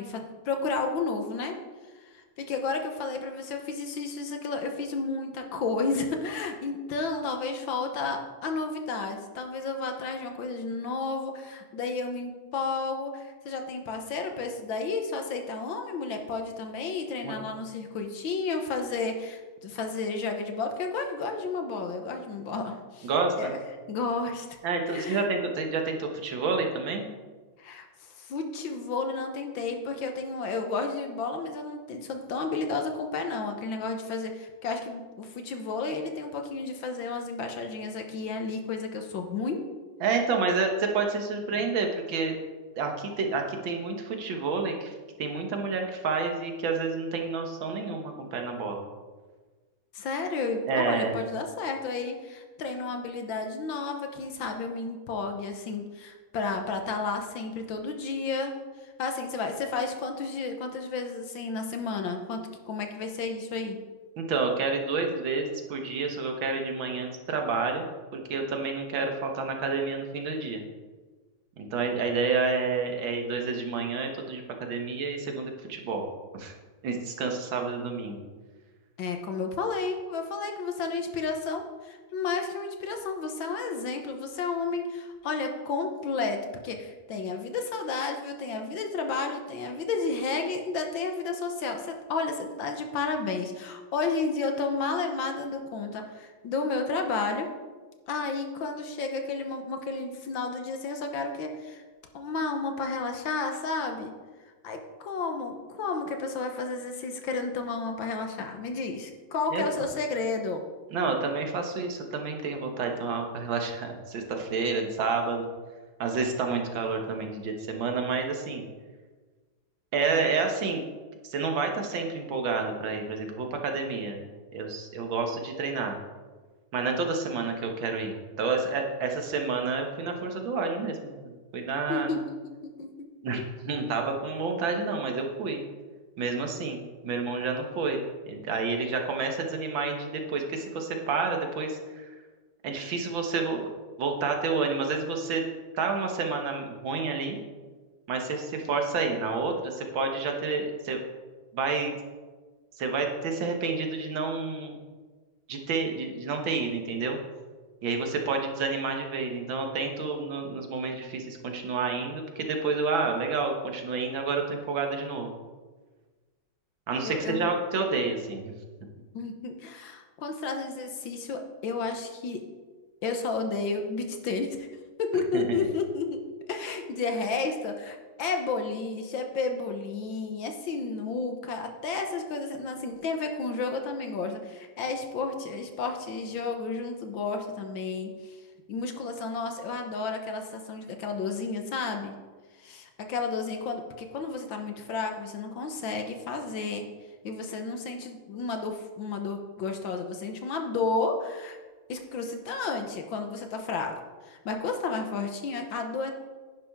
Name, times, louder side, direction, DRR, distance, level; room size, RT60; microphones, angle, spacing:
voice 1, 0.0-1.5 1.9-23.1 23.4-23.6 23.9-24.5 24.9-25.3 27.6-39.6 41.5-41.6 49.9-58.5 58.8-63.8 79.0-97.5 98.1-101.8 102.1-104.1 104.6-110.6 131.9-132.9 167.0-167.5 169.1-172.4 173.0-174.7 175.0-176.2 176.5-188.4 188.7-192.2 192.6-196.9 197.2-201.6 201.9-203.9 204.2-206.1, left 4 dB, 80° left, 5 dB, 1.8 m, -32 dB
voice 2, 23.0-23.5 24.6-27.1 40.0-42.3 42.8-44.9 45.2-48.8 50.7-51.2 64.2-67.9 68.1-70.6 71.6-76.1 76.3-76.5 76.8-78.2 109.5-109.6 110.9-115.5 116.0-118.7 119.9-120.8 121.2-124.2 124.5-126.0 126.7-131.2 131.5-132.2 133.2-135.6 136.2-142.1 142.6-143.7 144.0-145.4 145.7-147.4 148.1-151.0 151.5-151.9 152.8-154.8 155.5-157.2 157.8-165.3 166.9-168.5 175.3-175.4, right 4 dB, 80° right, 3 dB, 2.0 m, -29 dB
10.5 x 10.0 x 3.6 m, 1.4 s
omnidirectional pair, 2.1 m